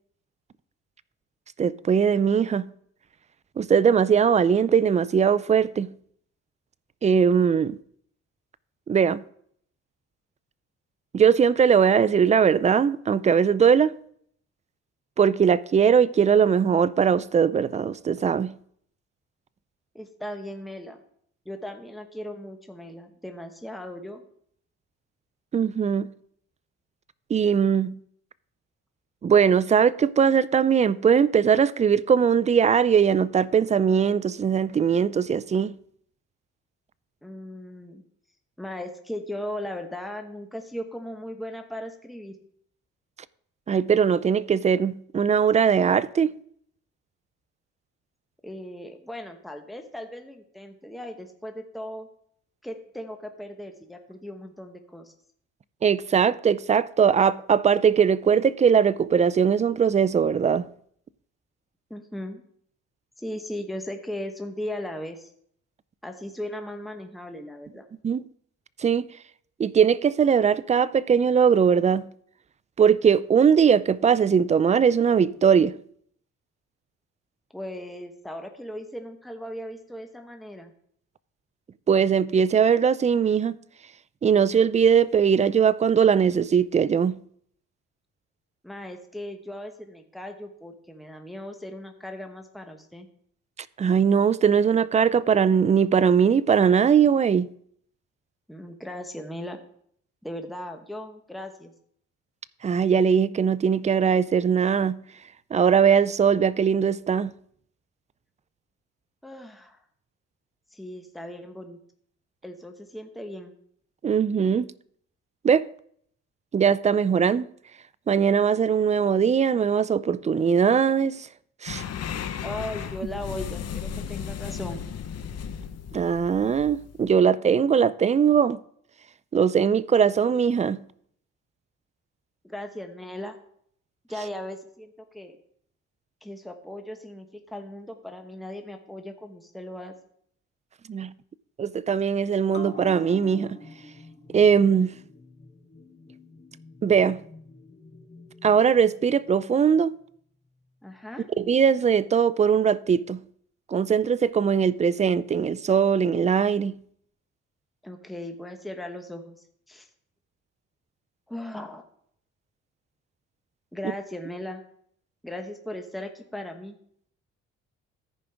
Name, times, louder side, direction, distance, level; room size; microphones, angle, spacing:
voice 1, 1.6-2.7 3.6-5.9 7.0-7.8 8.9-9.2 11.1-13.9 15.2-18.5 25.5-26.1 27.3-28.0 29.2-35.7 43.7-46.3 55.8-60.7 68.0-68.2 68.8-69.0 69.6-72.0 72.8-75.7 81.9-83.6 84.2-87.2 93.8-97.5 102.6-105.0 105.5-107.3 114.0-114.7 115.4-115.6 116.5-117.5 118.1-121.3 121.6-121.9 125.9-128.6 129.3-130.8 140.9-141.1 141.6-143.6 144.3-144.9 146.8-147.2 148.4-149.9 151.4-153.2 153.7-156.7, right 7 dB, 25° right, 0.3 m, -20 dB
voice 2, 19.9-21.0 21.4-24.2 37.2-38.0 38.6-42.4 48.4-52.1 52.6-55.1 61.9-62.4 63.2-65.3 66.0-67.9 77.5-80.7 88.6-93.1 98.5-99.6 100.2-101.7 109.2-109.8 110.7-111.8 112.4-113.5 122.4-124.8 132.4-133.4 134.1-135.4 136.2-139.9 150.8-151.3 157.8-159.4 159.7-159.9 161.3-161.8 163.7-164.6 165.2-166.7, left 1 dB, ahead, 1.0 m, -37 dB
sound 1, 121.7-127.2, left 8 dB, 55° left, 0.8 m, -35 dB
sound 2, 142.5-149.4 149.8-149.9, left 1 dB, 20° left, 1.2 m, -45 dB
14.0 x 5.1 x 3.4 m
cardioid pair, 90°, 30 cm